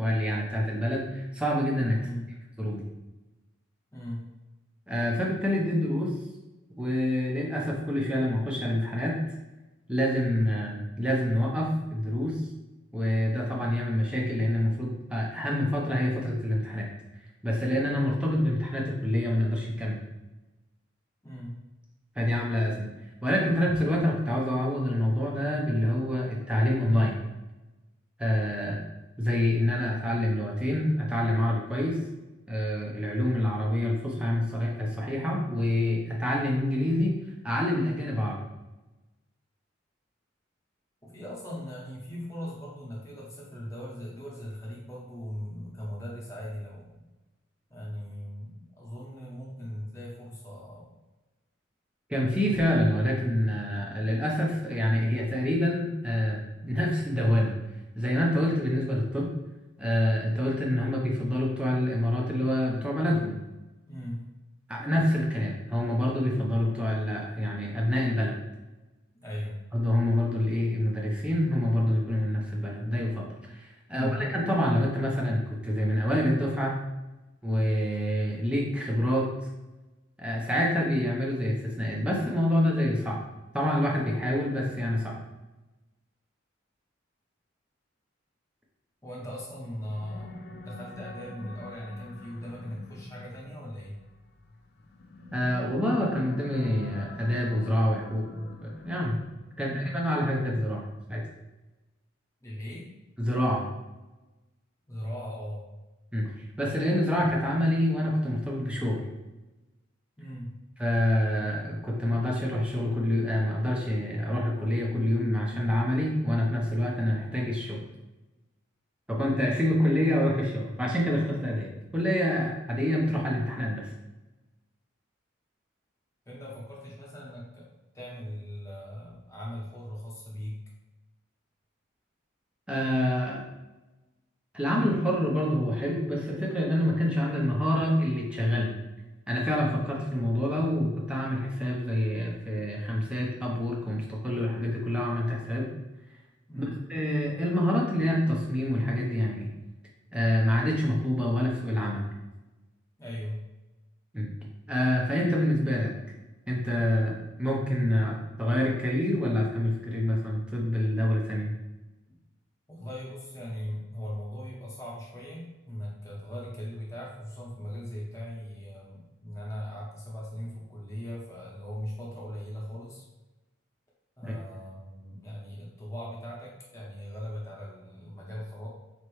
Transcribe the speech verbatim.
يعني بتاعة البلد صعب جدًا إنك إمم. تفتكر الظروف دي. آآ، فبالتالي ادّيت دروس، وللأسف كل شوية لمّا نخش على الامتحانات لازم لازم نوقّف الدروس، وده طبعًا يعمل مشاكل لإن المفروض أ أهم فترة هي فترة الامتحانات، بس لإن أنا مرتبط بامتحانات الكلية ما نقدرش نكمّل، إمم. فدي عاملة أزمة، ولكن في نفس الوقت أنا كنت عاوز أعوّض الموضوع ده باللي هو التعليم أونلاين، آآ، زي إن أنا أتعلم لغتين، أتعلم عربي كويس، آآ، العلوم العربية الفصحى يعني الصري الصحيحة، وأتعلم إنجليزي، أعلّم الأجانب عربي. وفي أصلًا يعني في فرص برضه إنك تقدر تسافر لدول زي دول زي الخليج برضه م كمُدرِّس عادي لو يعني أظن ممكن تلاقي فرصة. كان في فعلًا ولكن آه، للأسف يعني هي تقريبًا آآ نفس الدوامة، زي ما أنت قُلت بالنسبة للطب، آآ أنت قُلت إن هُم بيفضّلوا بتوع الإمارات اللي هو بتوع بلدهم، إمم. ع نفس الكلام، هُم برضه بيفضّلوا بتوع ال يعني أبناء البلد، أيوه. برضه هُم برضه الإيه، المدرسين هُم برضه بيكونوا من نفس البلد، ده يُفضّل. آآ إمم. ولكن طبعًا لو أنت مثلًا كنت زي من أوائل الدفعة وليك خبرات آآ ساعتها بيعملوا زي استثناءات، بس الموضوع ده زي صعب، طبعًا الواحد بيحاول بس يعني صعب. هو أنت أصلًا آه، دخلت آداب من الأول يعني كان في قدامك إنك تخش حاجة تانية والّا إيه؟ آه والله هو كان قدامي آه، آداب وزراعة وحقوق و... يعني كان تقريبا أعلى حاجة كانت زراعة ساعتها. الإيه؟ زراعة. زراعة آه. مم. بس لأن زراعة كانت عملي وأنا كنت مرتبط بشغل، إمم. فكنت ما أقدرش أروح الشغل كل يوم، آه ما أقدرش أروح الكلية كل يوم عشان ده عملي، وأنا في نفس الوقت أنا محتاج الشغل، فكنت أسيب الكلية وأروح الشغل، فعشان كده اخترت آداب. كلية عادية بتروح على الامتحانات بس. فأنت ما فكرتش مثلًا إنك تعمل آه، عمل حُر خاص بيك؟ آه العمل الحر برضه هو حلو، بس الفكرة إن أنا ما كانش عندي المهارة اللي تشغلني. أنا فعلا فكرت في الموضوع ده وكنت عامل حساب زي في خمسات أب وورك ومستقل والحاجات دي كلها وعملت حساب، إمم. بس آه، المهارات اللي هي التصميم والحاجات دي يعني آه، ما عادتش مطلوبة ولا في سوق العمل. أيوه. م. آه، فأنت بالنسبة لك أنت ممكن آه، تغير الكارير ولا هتكمل في كارير مثلا طب لدولة ثانية؟ والله بُص يعني هو الموضوع بيبقى صعب شوية إنك تغيّر الcareer بتاعك خصوصًا في مجال زي بتاعي آمم، إن أنا قعدت سبع سنين في الكلية، فاللي هو مش فترة قليلة خالص. آمم، يعني الطباع بتاعتك يعني هي غلبت على المجال خلاص.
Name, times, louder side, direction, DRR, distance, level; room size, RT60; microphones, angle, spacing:
voice 1, 0.0-2.0 2.6-2.9 4.9-6.1 6.8-9.2 9.9-12.4 12.9-16.9 17.4-20.0 22.2-22.9 23.2-27.2 28.2-28.8 29.2-32.0 32.5-37.2 37.4-38.4 52.1-57.5 58.0-59.3 59.8-63.4 64.7-68.4 69.7-76.8 77.4-79.3 80.2-83.2 83.5-85.2 95.3-99.2 99.6-101.2 103.2-103.7 106.1-109.0 110.8-117.8 119.1-123.9 132.7-133.4 134.5-138.8 139.3-145.7 146.6-149.5 150.1-152.1 154.1-154.3 154.7-155.9 156.5-161.6 174.2-174.3, left 1 dB, 5° right, -3 dB, 0.7 m, -27 dB
voice 2, 2.0-2.3 3.9-4.2 21.2-21.5 41.0-47.0 47.7-51.0 63.9-64.2 69.1-69.6 73.9-74.2 89.0-94.0 99.5-99.8 102.4-102.9 104.9-105.7 110.2-110.6 126.3-130.6 146.5-146.8 153.0-153.4 162.0-162.1 162.7-173.0 174.2-178.7, equal, 15° left, -5 dB, 1.0 m, -39 dB
sound 1, 89.7-99.6, left 3 dB, 50° left, 0.4 m, -46 dB
4.3 x 2.9 x 3.1 m, 1.1 s
head